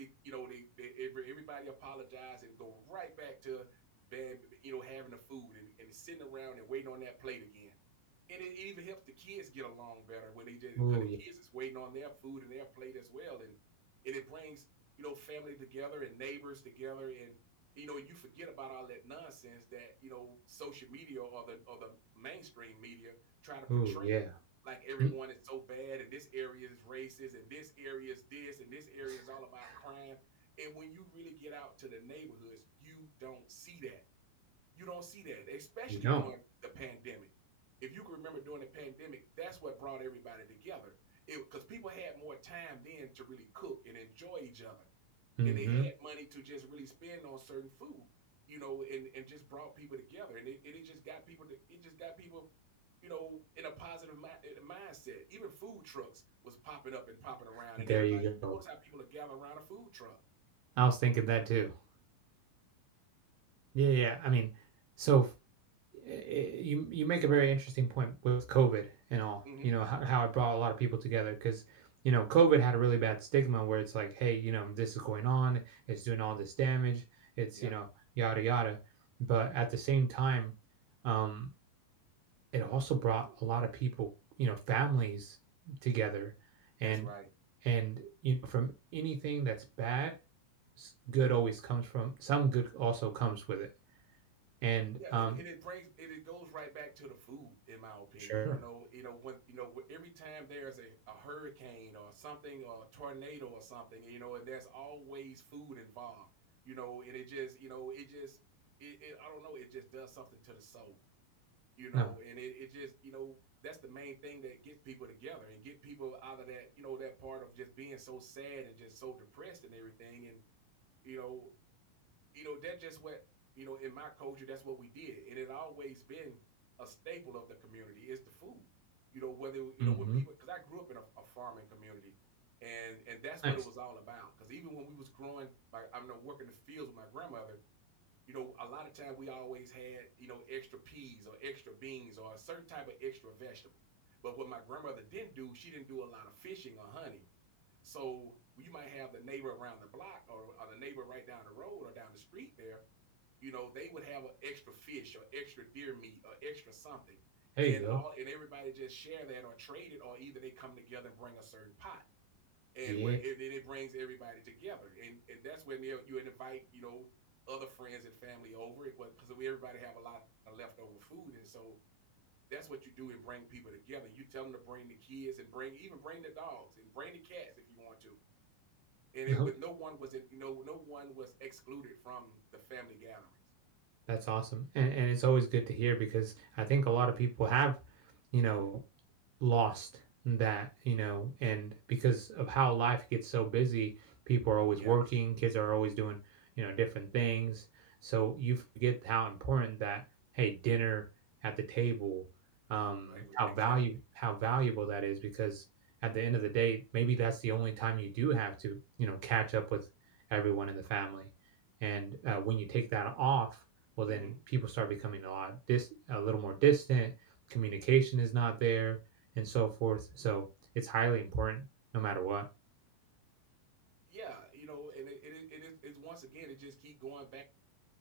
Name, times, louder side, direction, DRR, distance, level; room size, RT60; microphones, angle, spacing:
voice 1, 0.0-3.7 4.1-7.7 8.3-13.5 14.0-14.6 15.0-17.4 17.8-23.2 23.4-24.2 24.6-30.2 30.6-34.0 34.8-37.3 37.8-40.9 41.3-44.9 45.4-48.1 48.5-52.4 53.0-60.2 69.4-69.8 77.5-77.7 86.8-87.3 95.0-106.3 106.7-108.4 108.8-111.0 111.8-120.4 121.0-121.5 122.3-123.2 123.6-126.4 126.8-128.7 129.1-132.1 132.6-137.6 138.3-143.7 144.2-147.3 147.8-152.8 153.4-157.2 157.6-162.0 162.7-167.1 167.5-171.8 172.5-178.2 179.1-183.4 194.7-195.0 203.1-204.0 214.1-214.4 224.1-227.4, right 6 dB, 55° right, 2 dB, 2.2 m, -47 dB
voice 2, 10.8-11.2 23.7-24.3 25.0-25.1 29.1-29.2 29.6-29.8 35.9-36.3 45.4-45.9 57.9-58.5 60.8-61.7 63.8-64.5 65.0-65.3 65.9-77.0 77.4-77.9 78.2-78.8 79.2-80.5 81.0-81.5 82.5-84.1 84.4-85.4 85.7-86.3 86.8-87.1 87.6-90.2 90.8-93.7 94.6-95.4 98.2-98.6 111.9-112.1 129.8-130.2 133.4-133.5 157.6-158.0 162.9-163.2 179.3-179.5 184.1-187.8 188.3-188.8 189.4-200.0 200.3-201.0 201.4-202.2 202.7-205.6 206.0-209.9 210.3-211.3 211.8-213.6 214.0-217.1 217.5-219.0 219.4-220.5 220.8-221.7 221.9-222.5, right 7 dB, 80° right, 4 dB, 2.4 m, -32 dB
5.0 x 3.0 x 3.1 m, 0.26 s
omnidirectional pair, 4.0 m